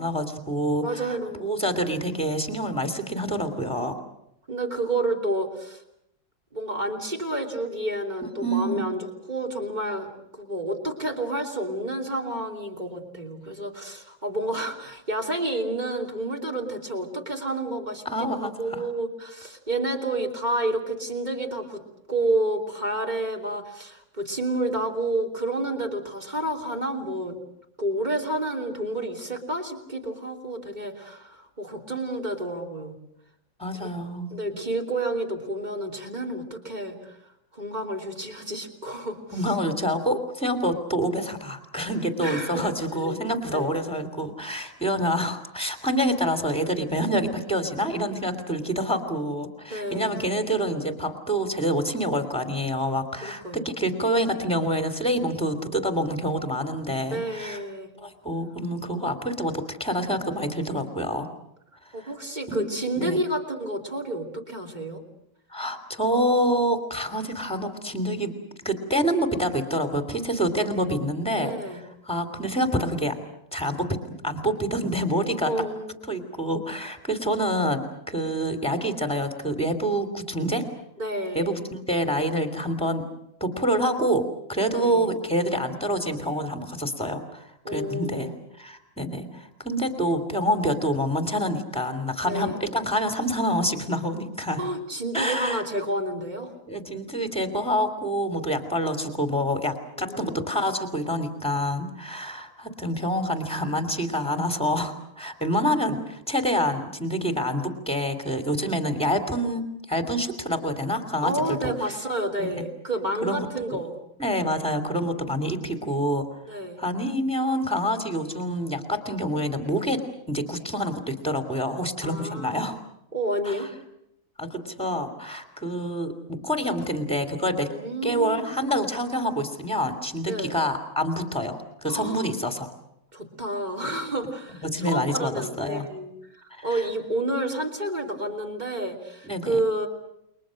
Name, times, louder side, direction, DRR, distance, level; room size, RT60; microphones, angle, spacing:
voice 1, 0.0-4.0 8.4-8.9 18.0-18.9 33.6-34.3 39.3-57.6 58.0-61.3 62.0-62.1 62.5-62.6 63.0-63.2 65.5-68.3 68.6-73.1 73.5-73.9 74.2-75.5 76.1-80.6 81.3-83.0 83.4-84.2 84.5-88.3 88.6-94.6 95.1-95.6 96.7-109.6 109.9-111.7 112.4-112.7 113.2-113.8 114.2-116.2 116.8-120.0 120.3-122.8 123.4-123.6 124.4-127.7 128.0-132.7 134.6-135.9 136.5-136.8 139.2-139.6, equal, 5° left, 7 dB, 2.8 m, -27 dB
voice 2, 0.8-1.5 4.5-5.8 6.5-21.8 22.1-27.4 27.8-33.0 33.8-33.9 34.3-37.2 37.5-39.4 42.2-43.2 43.5-43.8 49.7-50.1 53.2-53.7 57.1-57.9 61.9-65.0 71.4-71.8 75.4-75.9 81.0-81.6 84.7-85.1 87.6-88.4 92.3-92.6 94.5-96.5 99.9-100.4 111.2-114.0 116.4-116.8 122.0-122.6 123.1-123.7 127.7-128.4 130.2-130.6 131.9-132.3 133.1-136.1 136.4-139.9, right 1 dB, 20° right, 3 dB, 3.2 m, -30 dB
29.5 x 22.5 x 6.4 m, 0.78 s
omnidirectional pair, 2.1 m